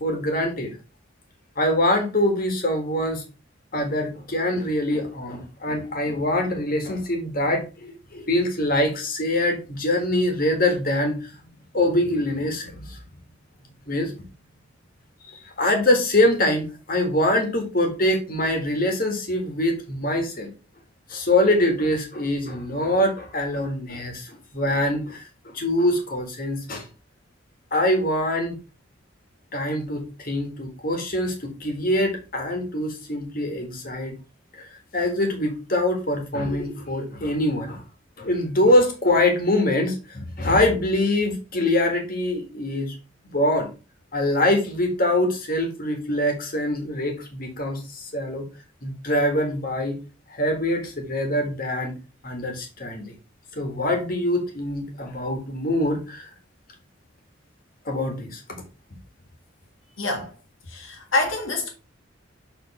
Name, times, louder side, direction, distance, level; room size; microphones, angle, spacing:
voice 1, 0.0-0.8 1.5-3.2 3.7-11.3 11.7-13.0 13.9-14.1 15.3-20.5 21.1-26.9 27.7-28.6 29.5-34.2 34.5-34.7 34.9-37.8 38.2-42.9 43.2-43.7 44.1-48.5 48.8-50.0 50.3-51.9 52.2-53.1 53.5-56.3 57.8-58.4, left 1 dB, 45° left, 1.7 m, -24 dB
voice 2, 60.0-60.3 60.6-61.7, left 2 dB, 85° left, 1.7 m, -26 dB
7.0 x 3.6 x 4.2 m
head